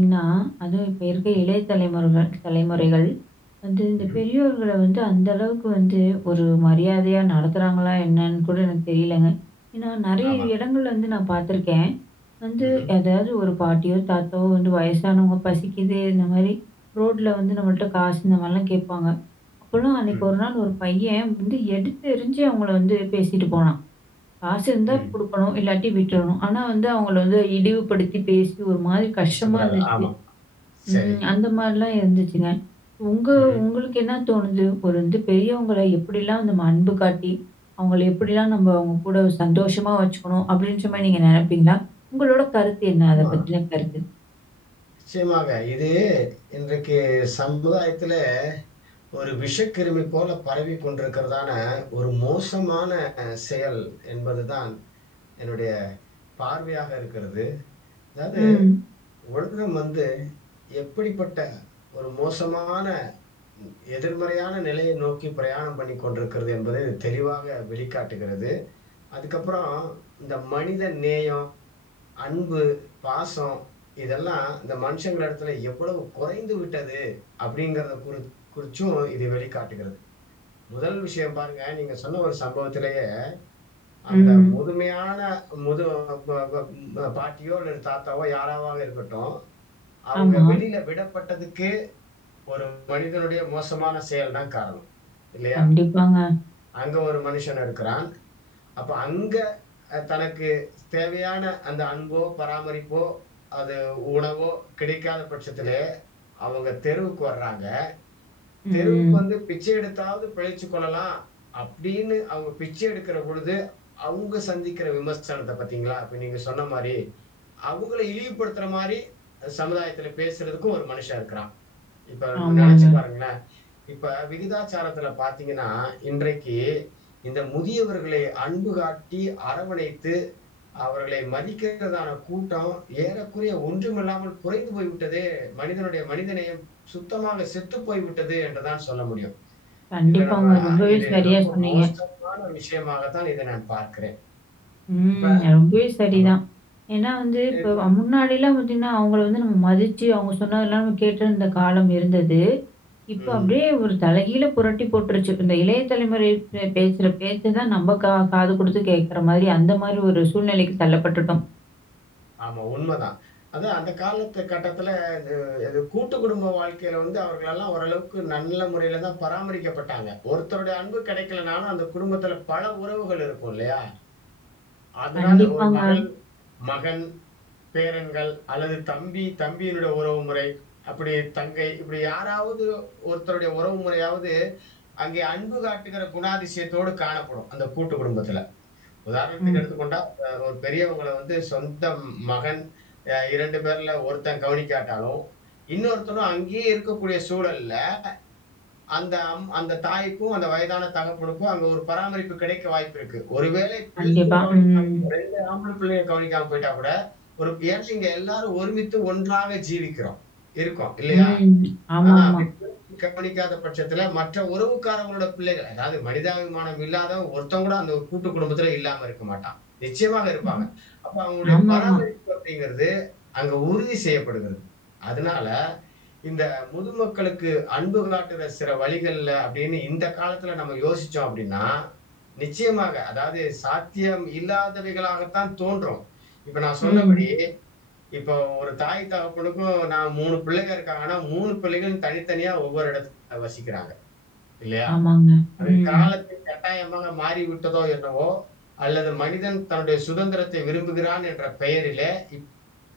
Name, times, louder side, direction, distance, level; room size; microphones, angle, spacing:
voice 1, 0.0-3.1 3.6-9.3 9.7-11.9 12.4-16.5 16.9-19.1 19.7-23.7 24.4-29.8 30.9-32.6 33.0-37.4 37.8-41.8 42.1-44.0 58.3-58.8 84.1-84.6 90.1-90.6 95.5-96.3 108.6-109.2 122.3-123.0 139.9-141.9 144.9-146.4 146.9-152.6 153.1-161.4 175.2-176.0 189.4-189.6 204.0-205.0 211.1-212.4 221.4-222.0 236.8-237.2 244.9-246.1, equal, 10° left, 0.6 m, -18 dB
voice 2, 12.6-12.9 20.1-20.2 24.9-25.1 29.3-30.1 30.9-31.2 33.3-33.6 43.1-43.4 45.1-48.6 49.1-54.8 55.4-55.9 56.4-57.6 58.1-58.7 59.2-60.3 60.7-61.6 61.9-63.1 63.6-68.6 69.1-71.5 72.2-73.6 74.0-78.3 78.6-79.9 80.7-83.4 84.0-89.4 90.0-91.9 92.5-94.8 95.3-95.7 96.7-98.1 98.8-99.6 99.9-100.7 100.9-103.2 103.5-106.0 106.4-107.9 108.7-111.2 111.5-113.7 114.0-117.1 117.6-119.1 119.4-121.5 122.1-123.4 123.9-126.8 127.2-130.3 130.7-136.6 136.9-139.3 140.1-144.1 145.2-145.5 146.1-146.3 147.5-147.7 153.1-153.5 162.4-163.1 163.5-173.9 174.9-176.1 176.6-177.2 177.7-180.5 180.8-188.4 189.1-192.6 193.0-195.2 195.7-198.2 198.9-207.1 207.4-210.1 210.5-211.4 212.0-212.7 213.0-219.5 219.8-220.7 221.0-223.1 223.3-224.6 225.0-225.8 226.2-231.9 232.4-236.0 236.5-237.5 238.1-243.9 244.6-245.0 245.6-248.4 248.8-252.4, left 2 dB, 60° left, 0.9 m, -26 dB
3.4 x 2.6 x 3.4 m
head